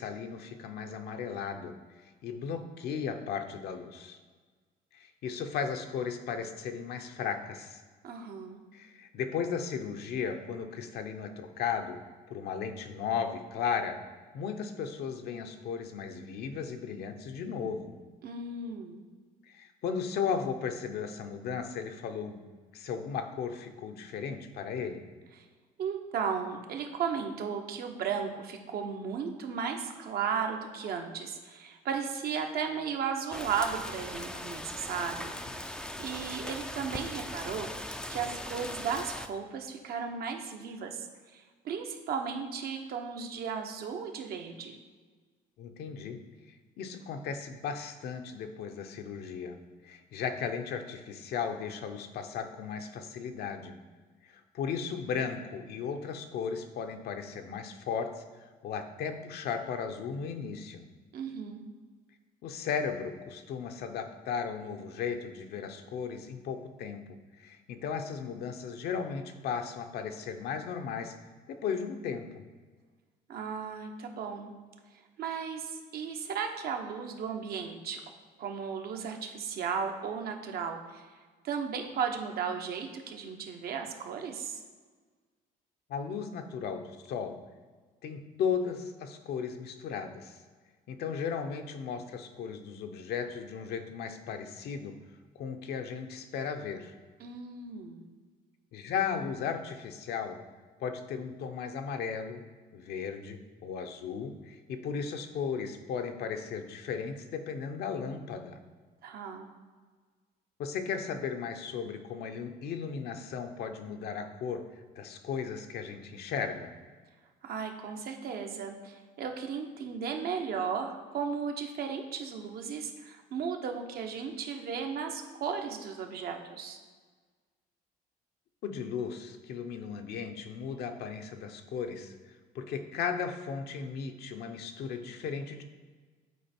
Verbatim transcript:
cristalino fica mais amarelado e bloqueia parte da luz. Isso faz as cores parecerem mais fracas. Aham. Depois da cirurgia, quando o cristalino é trocado por uma lente nova e clara, muitas pessoas veem as cores mais vivas e brilhantes de novo. Hum. Quando seu avô percebeu essa mudança, ele falou se alguma cor ficou diferente para ele? Então, ele comentou que o branco ficou muito mais claro do que antes. Parecia até meio azulado para ele no começo, sabe? E ele também reparou que as cores das roupas ficaram mais vivas, principalmente tons de azul e de verde. Entendi. Isso acontece bastante depois da cirurgia, já que a lente artificial deixa a luz passar com mais facilidade. Por isso, o branco e outras cores podem parecer mais fortes ou até puxar para azul no início. Uhum. O cérebro costuma se adaptar ao novo jeito de ver as cores em pouco tempo. Então, essas mudanças geralmente passam a parecer mais normais depois de um tempo. Ai, tá bom. Mas e será que a luz do ambiente, co- como luz artificial ou natural, também pode mudar o jeito que a gente vê as cores? A luz natural do sol tem todas as cores misturadas. Então, geralmente mostra as cores dos objetos de um jeito mais parecido com o que a gente espera ver. Hum, Já a luz artificial pode ter um tom mais amarelo, verde ou azul, e por isso as cores podem parecer diferentes dependendo da lâmpada. tá. Você quer saber mais sobre como a ilu- iluminação pode mudar a cor das coisas que a gente enxerga? Ai, com certeza. Eu queria entender melhor como diferentes luzes mudam o que a gente vê nas cores dos objetos. O de luz que ilumina o ambiente muda a aparência das cores, porque cada fonte emite uma mistura diferente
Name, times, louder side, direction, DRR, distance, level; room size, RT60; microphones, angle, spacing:
voice 1, 0.0-1.7 2.2-4.2 4.9-7.8 8.7-12.0 12.3-14.0 14.3-18.0 19.5-22.4 22.7-25.1 45.6-46.2 46.8-49.6 49.8-53.8 54.3-60.9 62.4-67.1 67.4-71.1 71.5-72.4 85.9-87.4 88.0-90.4 90.9-95.0 95.3-96.9 98.7-100.4 100.8-102.4 102.7-108.6 110.6-116.7 128.6-135.6, left 6 dB, 70° left, 6 dB, 0.8 m, -36 dB
voice 2, 8.0-8.6 18.2-19.0 25.8-35.3 35.6-35.7 36.0-41.1 41.3-44.8 61.1-61.6 73.3-74.5 75.2-78.0 78.4-81.0 81.4-84.6 97.2-98.1 109.0-109.5 117.4-126.8, right 6 dB, 65° right, 4 dB, 1.1 m, -35 dB
sound 1, 33.3-39.3, left 1 dB, 5° left, 0.4 m, -40 dB
8.3 x 4.6 x 4.4 m, 1.4 s
cardioid pair, 110°, 17 cm